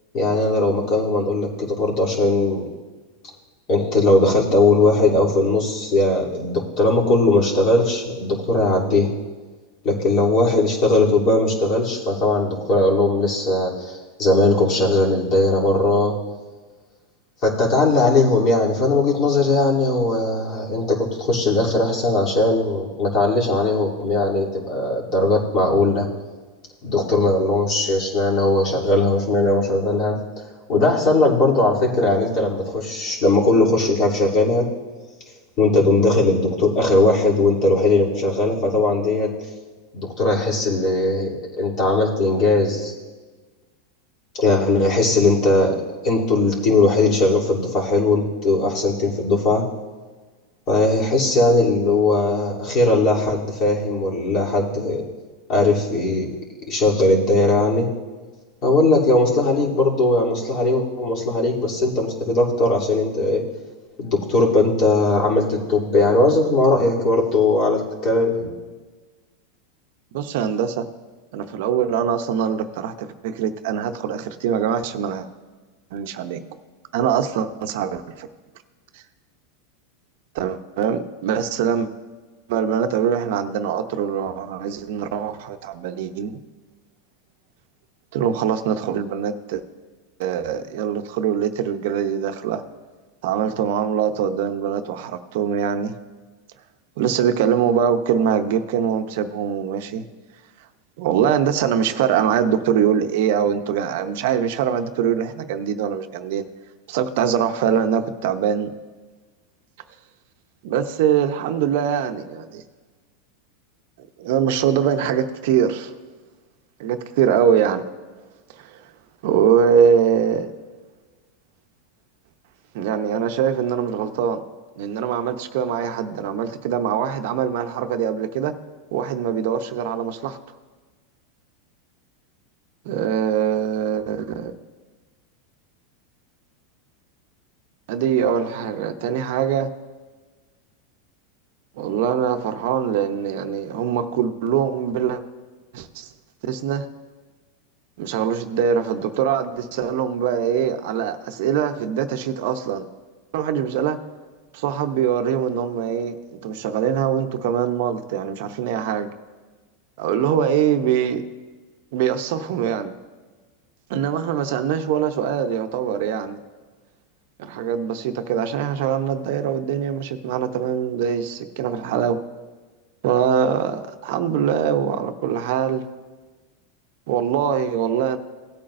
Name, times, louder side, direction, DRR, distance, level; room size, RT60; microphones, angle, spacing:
voice 1, 0.1-2.6 3.7-9.1 9.8-16.1 17.4-26.1 26.8-30.2 30.7-34.6 35.6-39.5 39.9-42.9 44.3-45.8 46.0-49.6 50.7-55.0 55.5-56.3 56.7-57.9 58.6-63.4 64.0-68.5, left 2 dB, 45° left, -3 dB, 3.0 m, -19 dB
voice 2, 70.1-70.9 71.3-75.3 75.9-76.4 76.9-78.3 78.9-79.0 80.3-81.9 82.5-86.4 88.1-89.6 90.2-92.6 93.2-95.9 97.0-100.1 101.0-106.4 106.9-108.7 110.6-112.6 114.2-115.9 116.8-117.8 118.6-118.8 119.2-120.5 122.7-124.4 124.8-128.5 128.9-130.4 132.8-134.5 137.9-139.7 141.8-145.2 145.7-146.1 146.4-146.9 148.0-152.8 153.3-154.0 154.5-159.1 160.0-161.2 161.9-162.9 163.9-166.4 167.4-172.2 173.0-175.8 177.1-178.2, right 8 dB, 65° right, 8 dB, 0.7 m, -23 dB
17.5 x 8.7 x 2.6 m, 1.3 s
supercardioid pair, 125°, 0 cm